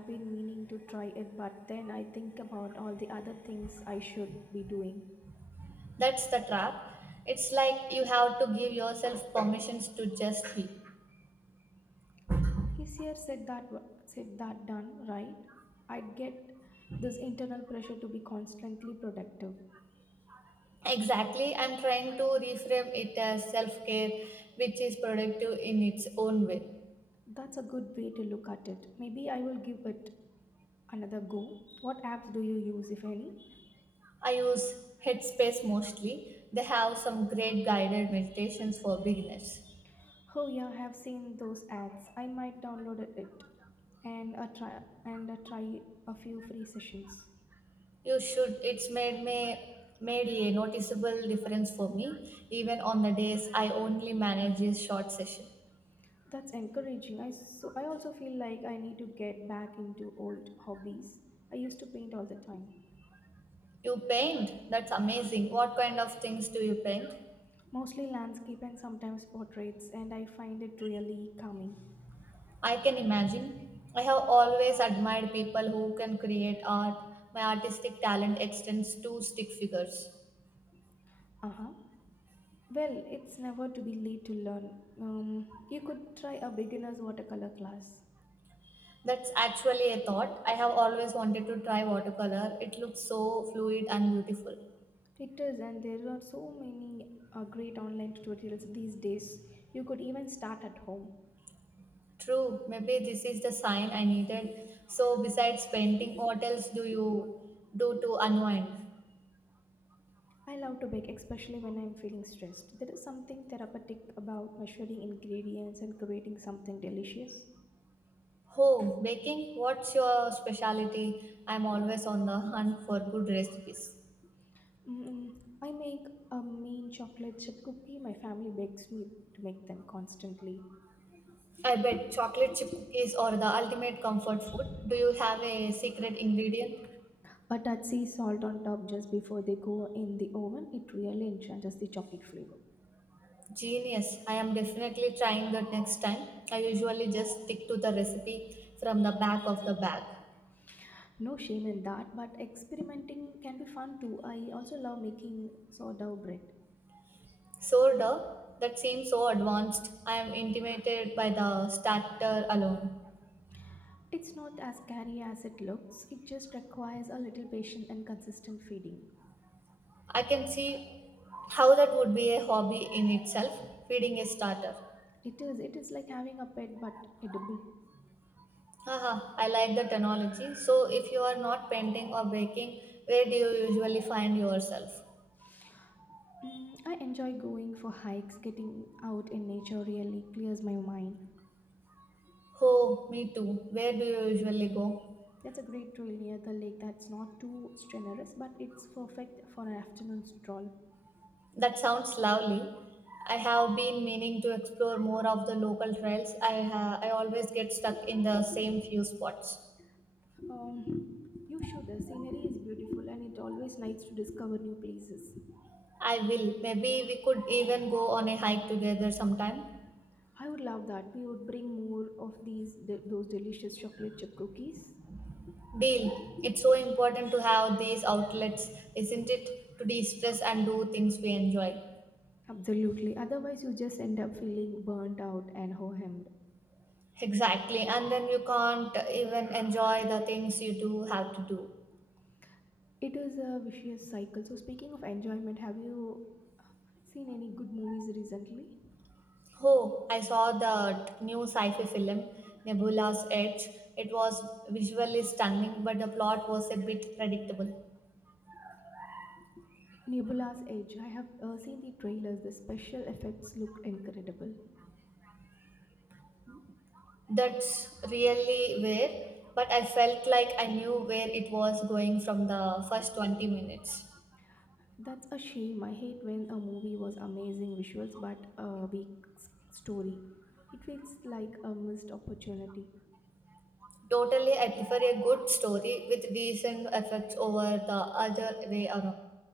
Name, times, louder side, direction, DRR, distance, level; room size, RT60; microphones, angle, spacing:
voice 1, 0.0-5.1 12.8-13.8 14.1-15.4 15.9-16.4 16.7-19.5 27.3-30.0 30.9-33.7 38.3-38.9 39.6-43.3 44.0-47.3 56.3-61.1 61.5-62.7 67.7-72.6 81.1-81.2 81.4-81.7 82.7-88.0 88.6-89.0 95.2-97.1 97.3-101.1 104.4-104.5 106.0-106.1 110.5-117.4 124.6-125.3 125.6-130.6 131.1-131.4 131.9-132.0 132.4-132.8 134.2-134.9 137.2-142.6 149.0-149.9 150.6-156.4 163.5-169.1 175.2-177.0 177.2-177.7 185.4-185.9 186.4-191.3 195.4-200.7 207.9-208.2 208.5-208.7 209.8-209.9 210.4-211.1 211.3-215.6 220.4-224.9 225.5-225.6 226.2-226.5 232.5-236.2 242.4-242.6 243.0-246.2 247.1-248.7 259.4-259.7 260.1-264.6 274.4-274.7 275.0-279.1 279.7-280.2 280.7-282.9, left 2 dB, 20° left, 7 dB, 1.8 m, -40 dB
voice 2, 5.9-10.7 12.3-12.7 16.9-17.0 20.3-20.4 20.8-26.7 34.2-34.7 35.0-36.2 36.5-39.6 48.0-49.6 50.0-55.5 63.8-67.1 72.6-73.5 73.9-77.0 77.3-80.1 89.0-94.5 102.2-104.5 104.9-107.3 107.7-108.8 118.5-121.2 121.5-123.9 131.6-132.7 132.9-136.7 143.5-150.0 157.6-158.2 158.6-159.8 160.1-162.9 170.1-170.8 171.3-173.6 173.9-174.9 177.3-177.5 178.8-182.7 183.1-184.9 186.1-186.4 192.5-195.0 198.0-198.1 201.6-202.7 203.1-209.6 216.0-219.6 225.2-229.4 229.8-231.8 237.2-241.7 249.6-252.3 252.6-253.7 254.0-257.7 258.6-259.4 266.5-266.6 267.3-269.1 269.6-274.0 284.1-289.1, right 2 dB, 20° right, 7 dB, 1.2 m, -31 dB
25.5 x 18.0 x 7.1 m, 1.1 s
wide cardioid pair, 160°, 10 cm